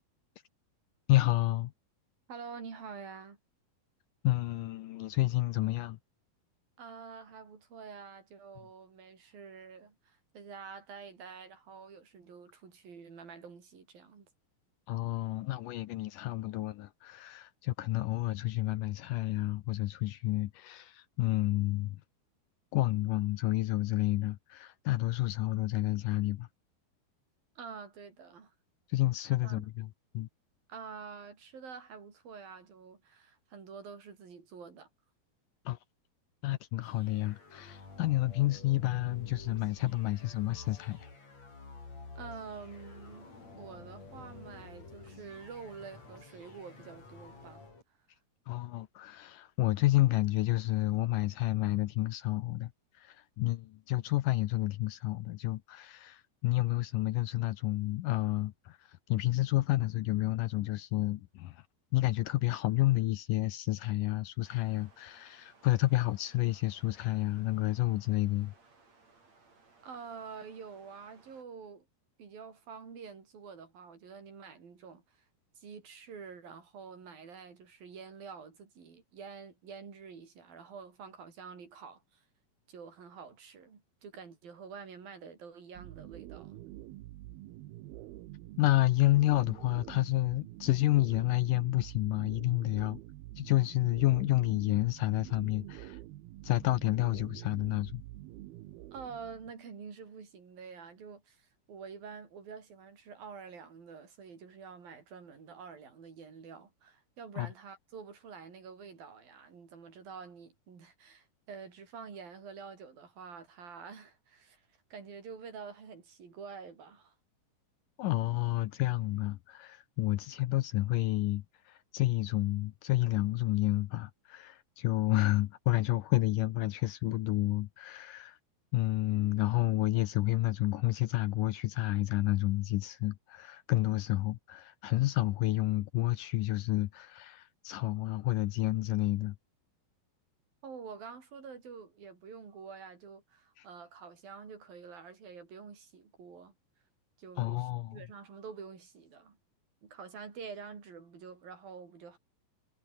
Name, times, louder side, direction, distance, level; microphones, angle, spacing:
voice 1, 1.1-1.7 4.2-6.0 14.9-22.0 22.7-26.5 28.9-29.9 30.1-30.3 35.7-35.8 36.4-41.1 48.5-52.7 53.0-61.6 61.9-68.5 88.6-93.0 93.4-96.0 96.4-98.0 107.4-107.5 118.0-128.4 128.7-139.4 143.6-143.7 147.4-148.1, left 16 dB, 75° left, 2.1 m, -30 dB
voice 2, 2.3-3.4 6.8-14.3 27.6-28.5 29.4-29.7 30.7-34.9 42.2-47.7 69.8-71.9 72.2-75.2 75.6-82.3 82.7-86.7 98.9-117.2 140.6-146.5 147.2-149.4 149.8-152.2, right 6 dB, 70° right, 6.3 m, -48 dB
sound 1, 36.8-47.8, left 3 dB, 45° left, 7.9 m, -50 dB
sound 2, 64.4-71.4, right 3 dB, 45° right, 7.6 m, -63 dB
sound 3, 85.8-99.5, right 16 dB, 85° right, 2.9 m, -47 dB
omnidirectional pair, 4.3 m